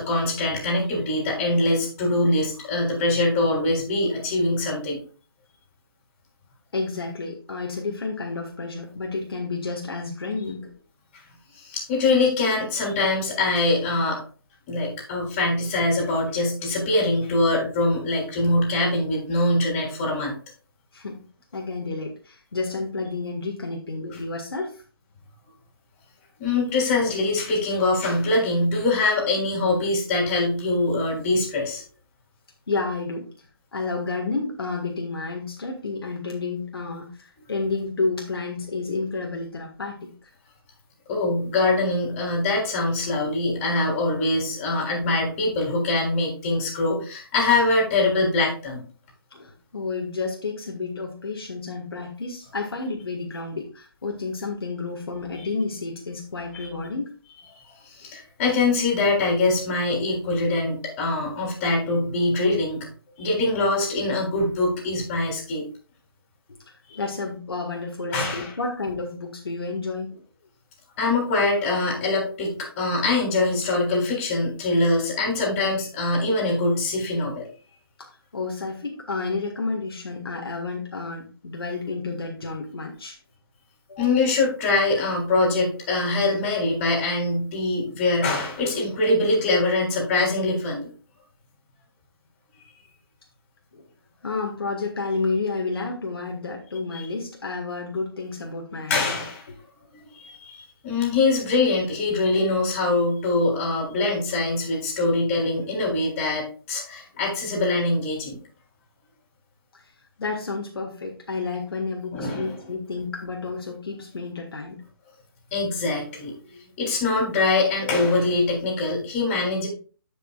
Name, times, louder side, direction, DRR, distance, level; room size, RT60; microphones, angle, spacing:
voice 1, 0.0-5.0 11.6-14.2 14.7-20.3 26.4-31.8 41.1-48.8 57.9-62.8 63.2-65.6 66.9-67.0 68.1-68.5 71.0-77.5 84.0-90.9 96.9-97.1 98.9-99.4 99.9-108.4 112.1-112.6 115.5-119.7, left 2 dB, 30° left, 0 dB, 3.2 m, -23 dB
voice 2, 6.7-10.8 20.9-21.2 21.5-24.8 32.7-33.3 33.7-40.3 49.3-57.0 58.0-58.1 66.9-70.2 78.0-83.2 83.9-84.1 93.7-93.9 94.2-99.2 109.7-109.8 110.2-114.8, left 3 dB, 70° left, 1 dB, 1.6 m, -30 dB
14.0 x 5.4 x 2.4 m, 0.39 s
figure-of-eight pair, 145°, 13 cm